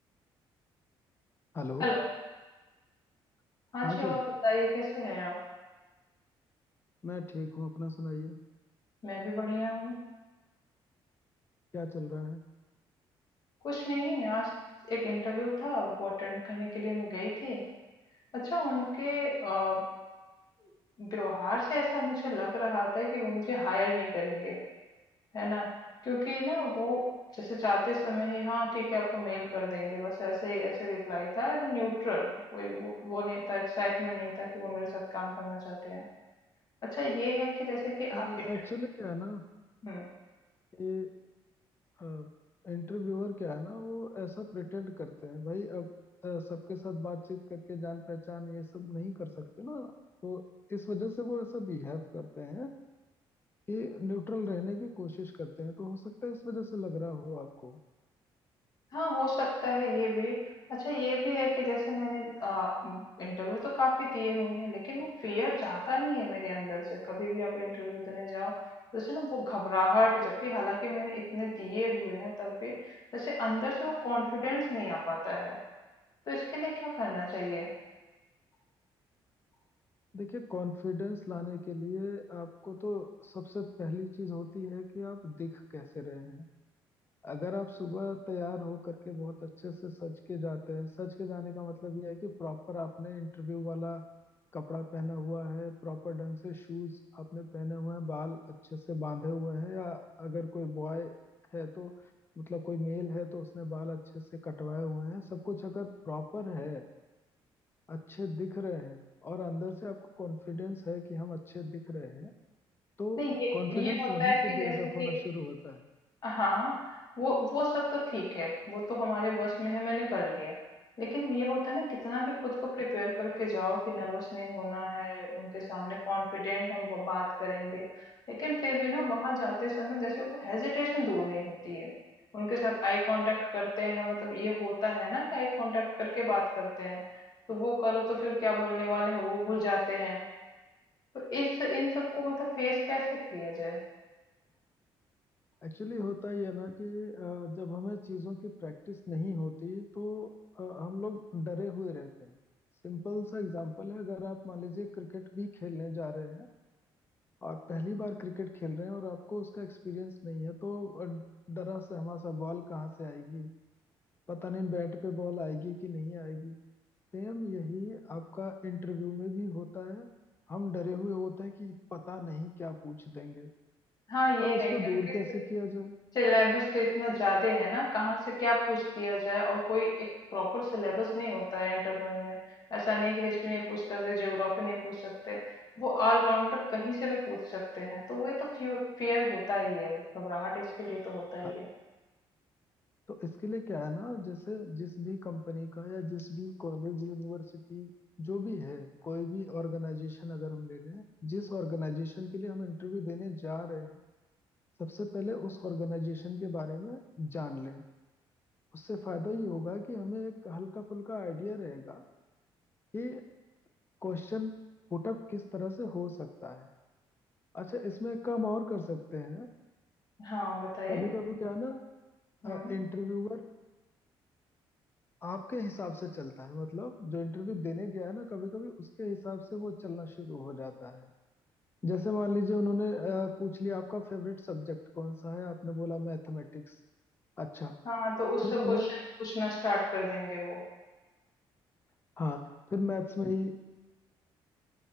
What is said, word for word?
Hello. Hello. हाँ हाँ जी, जी। और बताइए कैसे हैं आप। मैं ठीक हूँ, अपना सुनाइए। मैं भी बढ़िया हूँ। क्या चल रहा है? कुछ नहीं, आज एक इंटरव्यू था वो अटेंड करने के लिए मैं गई थी। अच्छा, उनके अ, व्यवहार से ऐसा मुझे लग रहा था कि वो मुझे हायर नहीं करेंगे, है ना। क्योंकि ना वो जैसे जाते समय ही हाँ ठीक है आपको मेल कर देंगे, बस ऐसे ही ऐसे रिप्लाई था, एकदम न्यूट्रल। कोई वो, वो नहीं था, एक्साइटमेंट नहीं था कि वो मेरे साथ काम करना चाहते हैं। अच्छा ये है कि जैसे कि आप इंटर एक्चुअली क्या है ना हम्म। कि इंटरव्यूअर क्या है ना, वो ऐसा प्रिटेंड करते हैं भाई। अब अ, सबके साथ बातचीत करके जान पहचान ये सब नहीं कर सकते ना। तो इस वजह से वो ऐसा बिहेव करते हैं कि न्यूट्रल रहने की कोशिश करते हैं। तो हो सकता है इस वजह से लग रहा हो आपको। हाँ हो सकता है ये भी। अच्छा ये भी है कि जैसे मैंने इंटरव्यू तो काफी दिए हुए हैं, लेकिन वो फियर जाता नहीं है मेरे अंदर से। कभी भी आप इंटरव्यू देने जाओ तो जैसे ना वो घबराहट, जबकि हालांकि मैंने इतने दिए हुए हैं तब भी जैसे अंदर से वो कॉन्फिडेंस नहीं आ पाता है। तो इसके लिए क्या करना चाहिए। देखिए, कॉन्फिडेंस लाने के लिए आपको तो सबसे पहली चीज होती है कि आप दिख कैसे रहे हैं। अगर आप सुबह तैयार हो करके बहुत अच्छे से सज के जाते हैं, सज के जाने का मतलब यह है कि प्रॉपर आपने इंटरव्यू वाला कपड़ा पहना हुआ है, प्रॉपर ढंग से शूज आपने पहने हुए हैं, बाल अच्छे से बांधे हुए हैं, या अगर कोई बॉय है तो मतलब कोई मेल है तो उसने बाल अच्छे से कटवाए हुए हैं, सब कुछ अगर प्रॉपर है, अच्छे दिख रहे हैं और अंदर से आपको कॉन्फिडेंस है कि हम अच्छे दिख रहे हैं, तो नहीं ये ये कॉन्फिडेंस होता वहीं है से कि जैसे बिल्डअप होना कि शुरू होता है। हाँ, वो वो सब तो ठीक है, वो तो हमारे बस में है, मैंने कर लिया। लेकिन ये होता है ना, कितना भी खुद को प्रिपेयर करके जाओ कि नर्वस नहीं होना है, उनके सामने कॉन्फिडेंट हम वो बात करेंगे, लेकिन फिर भी ना वहां जाते समय जैसे वो हेजिटेशन दूर नहीं होती है। उनके साथ आई कांटेक्ट करते हैं, मतलब ये होता है ना कि आई कांटेक्ट करके बात करते हैं, तो वो करो तो फिर क्या बोलने वाले हैं वो भूल जाते हैं। तो इस इन सबको मतलब फेस कैसे किया जाए। एक्चुअली होता ही है ना कि अ, जब हमें चीज़ों की प्रैक्टिस नहीं होती तो अ, हम लोग डरे हुए रहते हैं। सिंपल सा एग्जांपल है, अगर आप मान लीजिए क्रिकेट भी खेलने जा रहे हैं, आप पहली बार क्रिकेट खेल रहे हैं और आपको उसका एक्सपीरियंस नहीं है, तो अ, डरा सहमा सा बॉल कहाँ से आएगी, पता नहीं बैट पे बॉल आएगी कि नहीं आएगी। सेम यही आपका इंटरव्यू में भी होता है। हम डरे हुए होते हैं कि पता नहीं क्या पूछ देंगे। हाँ अब ये है, इसको दूर क्योंकि कैसे किया जाए? सिलेबस तो इतना ज्यादा है ना, कहाँ से क्या पूछ दिया जाए, और कोई एक प्रॉपर सिलेबस नहीं होता है इंटरव्यू में। ऐसा नहीं कि हिस्ट्री नहीं पूछ सकते, ज्योग्राफी नहीं पूछ सकते। वो ऑलराउंडर कहीं से भी पूछ सकते हैं, तो वो तो फियर फियर होता ही है, घबराहट इसके लिए तो होता ही है। तो इसके लिए क्या है ना, जैसे जिस भी कंपनी का या जिस भी कॉलेज यूनिवर्सिटी जो भी है, कोई भी ऑर्गेनाइजेशन अगर हम ले लें, जिस ऑर्गेनाइजेशन के लिए हम इंटरव्यू देने जा रहे हैं, सबसे पहले उस ऑर्गेनाइजेशन के बारे में जान लें। उससे फायदा ये होगा कि हमें एक हल्का फुल्का आइडिया रहेगा कि क्वेश्चन पुटअप किस तरह से हो सकता है। अच्छा, इसमें एक काम और कर सकते हैं। हाँ बताइए। कभी कभी क्या है ना, हम्म। इंटरव्यूअर आपके हिसाब से चलता है, मतलब जो इंटरव्यू देने गया है ना, कभी कभी उसके हिसाब से वो चलना शुरू हो जाता है। जैसे मान लीजिए उन्होंने अ, पूछ लिया आपका फेवरेट सब्जेक्ट कौन सा है, आपने बोला मैथमेटिक्स। अच्छा, हाँ तो उससे फिर वो मैं क्वेश्चन पूछना स्टार्ट कर देंगे वो। हाँ, फिर मैथ्स में ही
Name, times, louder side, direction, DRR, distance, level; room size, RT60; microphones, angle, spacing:
voice 1, 1.5-1.9 3.8-4.2 7.0-8.4 11.7-12.4 38.1-39.5 40.7-41.1 42.0-42.3 42.6-45.9 46.2-49.9 50.2-50.4 50.7-52.7 53.7-57.8 80.1-86.5 87.2-94.0 94.5-101.1 101.5-101.9 102.4-106.9 107.9-112.3 113.0-113.2 113.5-115.9 145.6-152.3 152.8-156.5 157.4-161.2 161.5-163.5 164.3-166.6 167.1-170.1 170.5-173.5 174.4-175.9 191.4-191.5 193.1-197.9 198.2-204.0 204.8-207.8 208.7-212.0 212.9-213.2 214.0-214.6 214.9-216.7 217.5-219.5 220.9-221.8 222.4-223.5 225.2-231.1 231.8-236.8 237.4-237.8 238.4-238.9 242.2-243.5, left 3 dB, 25° left, 6 dB, 0.4 m, -37 dB
voice 2, 3.7-5.4 9.0-10.0 13.6-14.5 14.9-17.6 18.3-19.8 21.0-24.6 25.3-25.7 26.0-27.1 27.3-36.0 36.9-38.5 39.8-40.1 58.9-60.4 60.7-68.5 68.9-75.6 76.3-77.7 113.2-114.7 115.0-115.1 116.2-116.8 117.2-120.5 121.0-127.8 128.3-131.9 132.3-137.0 137.5-140.2 141.3-143.8 174.1-174.7 176.1-182.4 182.7-185.4 185.8-191.7 220.2-221.0 222.4-222.7 237.8-240.6, left 2 dB, 45° left, -3 dB, 1.1 m, -32 dB
5.6 x 2.7 x 3.3 m, 1.2 s
cardioid pair, 115°, 10 cm